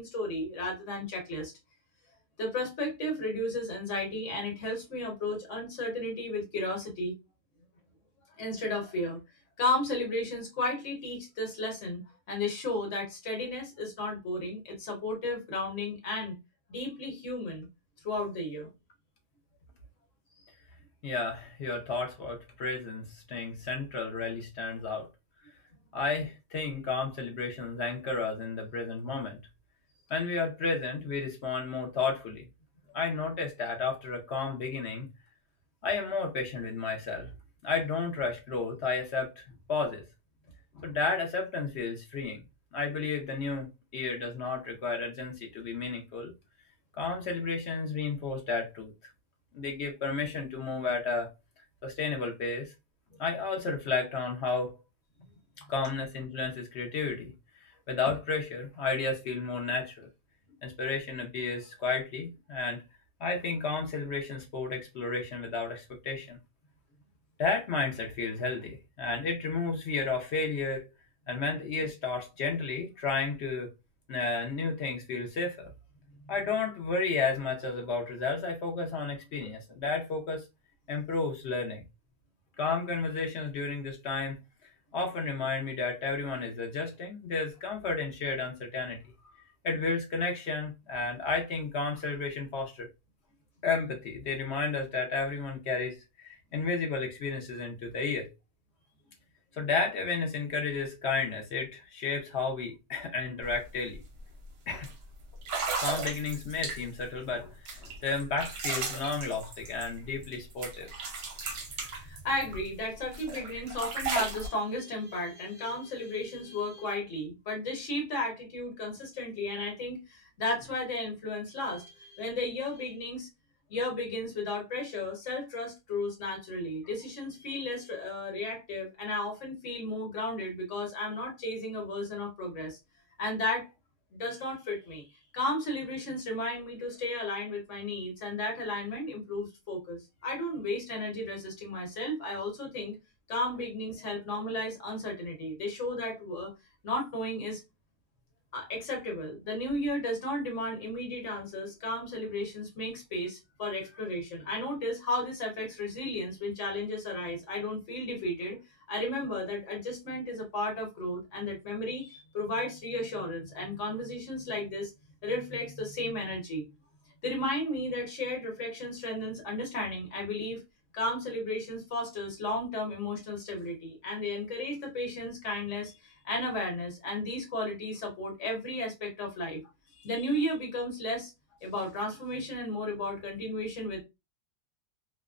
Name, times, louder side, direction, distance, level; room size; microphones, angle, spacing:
voice 1, 0.0-1.5 2.4-7.2 8.4-9.2 9.6-16.4 16.7-17.7 18.0-18.7 111.8-123.3 123.7-132.8 133.2-133.7 134.1-135.0 135.3-143.0 143.3-146.5 146.8-147.6 148.5-158.6 158.9-164.9 165.2-166.6 167.2-170.6 170.9-179.6 179.9-181.3 181.6-184.0, left 1 dB, 50° left, 1.3 m, -34 dB
voice 2, 21.0-25.1 25.9-29.4 30.1-32.5 32.9-35.1 35.8-37.3 37.6-40.0 40.7-42.4 42.7-43.7 43.9-46.3 47.0-48.9 49.5-51.3 51.8-52.7 53.2-54.7 55.7-57.3 57.6-60.1 60.6-62.8 63.2-66.4 67.4-70.8 71.3-73.7 74.1-75.7 76.3-80.4 80.9-81.8 82.6-84.4 84.9-89.0 89.6-92.9 93.6-98.3 99.5-104.0 104.7-104.9 105.8-110.9, left 4 dB, 65° left, 0.6 m, -32 dB
sound 1, 103.4-103.6 103.9-104.2 104.8-104.9 105.4-107.1 107.7-110.4 110.6-112.7 113.1-114.5, right 4 dB, 70° right, 1.1 m, -35 dB
2.8 x 2.1 x 2.3 m
omnidirectional pair, 1.7 m